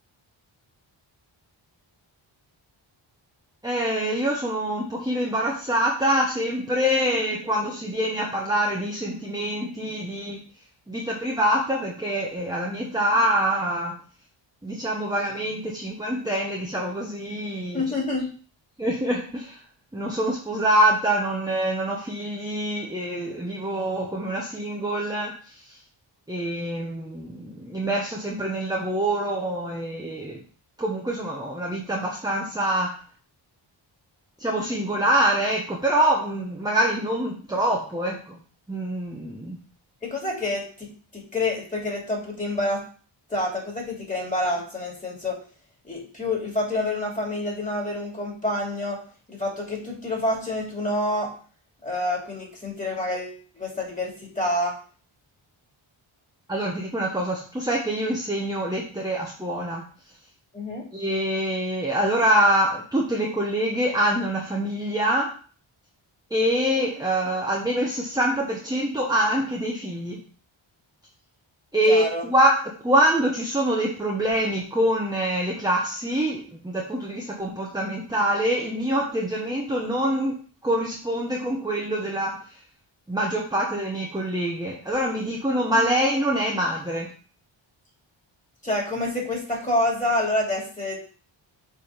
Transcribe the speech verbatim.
Eh, io sono un pochino imbarazzata sempre quando si viene a parlare di sentimenti, di vita privata, perché eh, alla mia età, diciamo vagamente cinquantenne, diciamo così, non sono sposata, non, non ho figli, eh, vivo come una single, e, mm, immersa sempre nel lavoro e comunque insomma ho una vita abbastanza diciamo singolare, ecco, però mh, magari non troppo, ecco. Mm. E cos'è che ti, ti crea, perché hai detto appunto imbarazzata, cos'è che ti crea imbarazzo? Nel senso, i- più il fatto di non avere una famiglia, di non avere un compagno, il fatto che tutti lo facciano e tu no, eh, quindi sentire magari questa diversità. Allora ti dico una cosa, tu sai che io insegno lettere a scuola. Mhm. E allora tutte le colleghe hanno una famiglia e eh, almeno il sessanta per cento ha anche dei figli. E Chiaro. qua- quando ci sono dei problemi con eh, le classi, dal punto di vista comportamentale, il mio atteggiamento non corrisponde con quello della maggior parte delle mie colleghe. Allora mi dicono, ma lei non è madre. Cioè, come se questa cosa allora desse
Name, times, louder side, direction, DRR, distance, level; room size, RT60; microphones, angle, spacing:
voice 1, 3.6-10.4 10.9-14.0 14.6-17.8 18.8-19.6 19.9-25.3 26.3-30.4 30.8-32.9 34.4-38.4 38.7-39.6 56.5-59.8 60.9-65.3 66.3-70.2 71.7-80.3 80.6-82.4 83.1-87.1, right 1 dB, 10° right, -2 dB, 1.1 m, -25 dB
voice 2, 17.7-18.3 40.0-40.9 41.1-42.8 43.3-45.4 45.8-49.0 49.3-51.3 51.8-54.7 60.5-60.8 71.9-72.2 88.6-91.0, left 1 dB, 15° left, -2 dB, 2.7 m, -27 dB
7.2 x 3.8 x 5.1 m, 0.41 s
wide cardioid pair, 130°, 48 cm